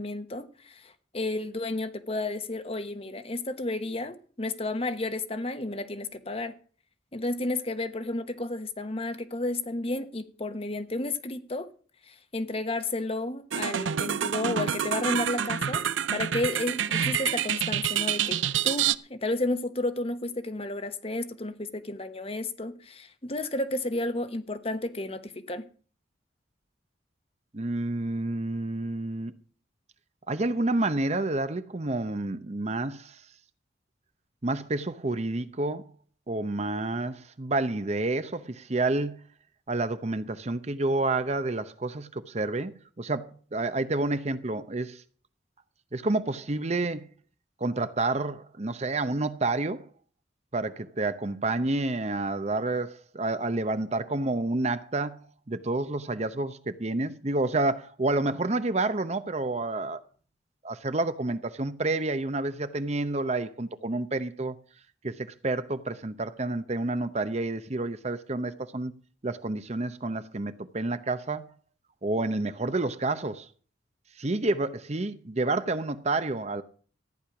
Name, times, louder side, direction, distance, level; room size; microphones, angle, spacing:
voice 1, 0.0-6.6 7.1-11.7 12.1-15.8 16.1-18.4 18.6-25.6, left 2 dB, 30° left, 1.1 m, -32 dB
sound 1, 13.5-18.9, right 9 dB, 90° right, 0.6 m, -27 dB
voice 2, 27.5-29.3 30.3-33.2 34.4-35.9 36.3-39.2 39.7-45.0 45.9-47.1 47.6-49.9 50.5-60.0 60.6-64.6 65.0-68.9 69.2-71.5 72.0-73.5 74.2-76.6, right 2 dB, 35° right, 0.8 m, -29 dB
14.5 x 10.0 x 6.0 m
head